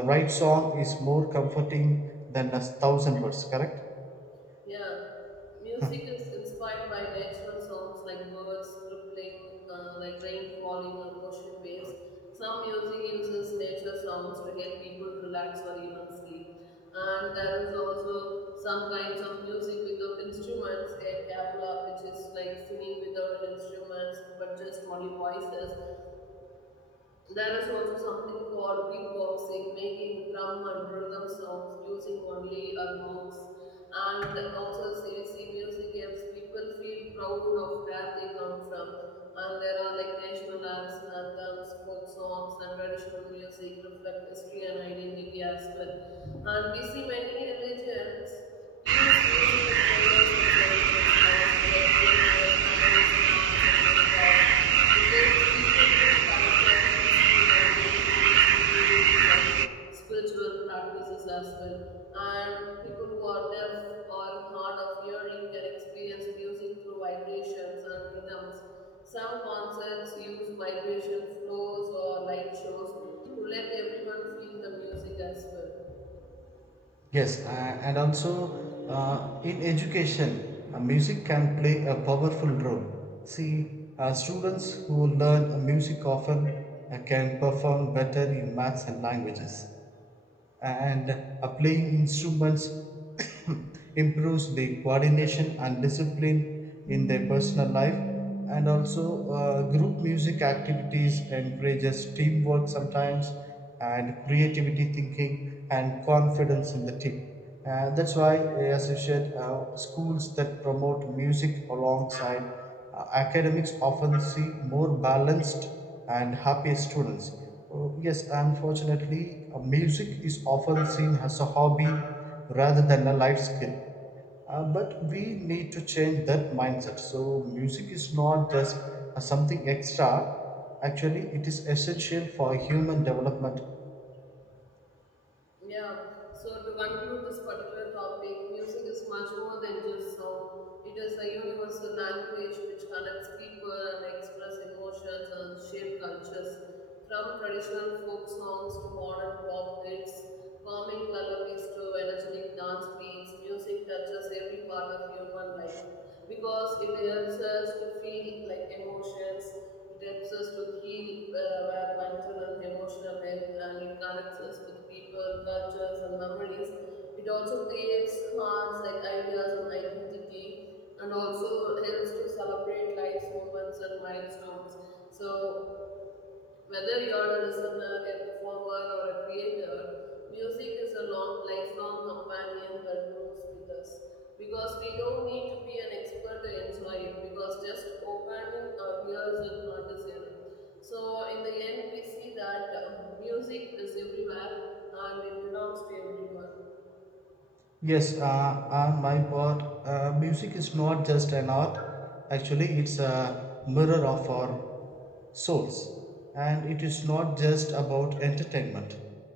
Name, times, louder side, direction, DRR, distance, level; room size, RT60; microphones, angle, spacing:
voice 1, 0.0-3.8 5.8-5.9 11.8-11.9 77.1-83.0 83.3-86.6 86.9-89.6 90.6-92.8 93.2-96.5 96.9-98.1 98.5-103.3 103.8-107.2 107.6-112.4 112.9-115.6 116.1-117.3 117.7-122.1 122.5-123.8 124.5-128.7 129.2-130.3 130.8-133.6 197.8-201.8 202.3-204.6 205.3-205.9 206.3-209.0, right 1 dB, 15° right, 8 dB, 0.4 m, -27 dB
voice 2, 4.6-5.0 5.6-11.8 12.4-16.4 16.9-18.3 18.6-25.7 27.3-33.2 33.9-38.9 39.3-45.9 46.2-48.2 48.8-54.3 54.9-59.4 60.1-61.8 62.1-63.7 64.1-68.5 69.1-72.9 73.4-75.7 112.1-112.2 120.6-120.8 121.8-121.9 128.5-128.6 135.6-136.0 136.4-140.4 140.8-146.5 147.1-150.0 150.6-155.7 156.3-159.4 159.9-164.6 164.9-166.6 167.2-170.5 171.0-174.7 175.2-175.5 176.7-179.9 180.3-183.3 183.7-183.8 184.4-190.3 190.8-194.5 194.9-196.5, equal, 85° left, -3 dB, 2.7 m, -35 dB
sound 1, 48.9-59.7, right 10 dB, 85° right, 0.4 m, -22 dB
sound 2, 73.0-76.8 78.4-82.9 84.3-89.5, left 1 dB, 25° left, 0.9 m, -49 dB
Bass guitar, 96.9-103.1, right 1 dB, 50° left, 2.2 m, -36 dB
20.0 x 7.1 x 3.6 m, 2.7 s
head